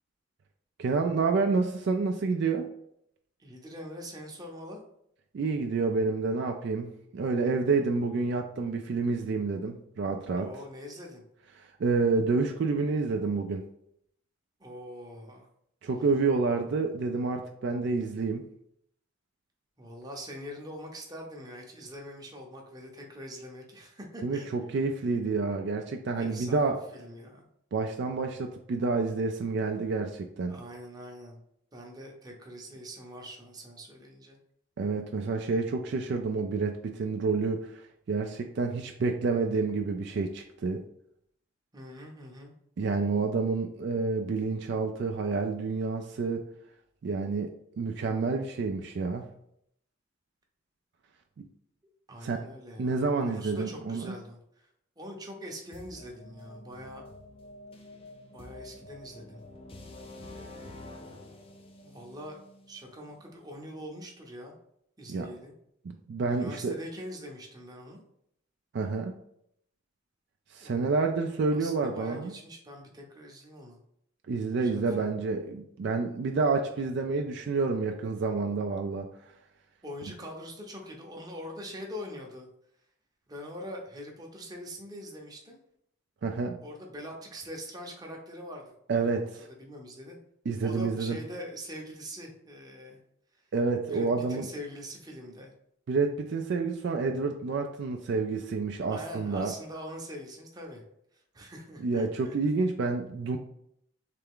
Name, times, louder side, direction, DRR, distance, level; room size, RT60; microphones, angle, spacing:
voice 1, 0.8-2.7 5.3-10.5 11.6-13.6 15.8-18.4 24.2-26.8 27.7-30.6 34.8-37.8 38.1-40.8 42.8-46.4 47.0-49.3 52.2-52.4 52.8-54.2 65.1-65.3 65.8-66.7 68.7-69.1 70.5-72.3 74.3-79.1 86.2-86.6 88.9-89.5 90.5-91.2 93.5-94.5 95.9-99.5 101.8-103.4, right 4 dB, 55° right, 4 dB, 0.3 m, -29 dB
voice 2, 3.4-4.8 10.3-11.2 14.6-15.5 19.8-24.5 26.2-27.5 30.5-31.4 31.7-34.4 41.7-42.5 52.1-54.7 55.0-57.0 58.3-59.4 60.2-61.0 61.8-64.5 65.0-65.5 66.3-68.0 70.6-71.0 71.5-73.8 74.5-75.1 79.8-82.5 83.3-85.6 86.6-89.1 89.6-90.2 90.6-93.0 93.3-93.4 93.9-95.5 98.9-100.8 101.1-102.4, equal, 20° right, 0 dB, 0.7 m, -43 dB
sound 1, 55.7-63.6, left 2 dB, 25° left, 0.4 m, -48 dB
3.4 x 3.3 x 3.6 m, 0.73 s
head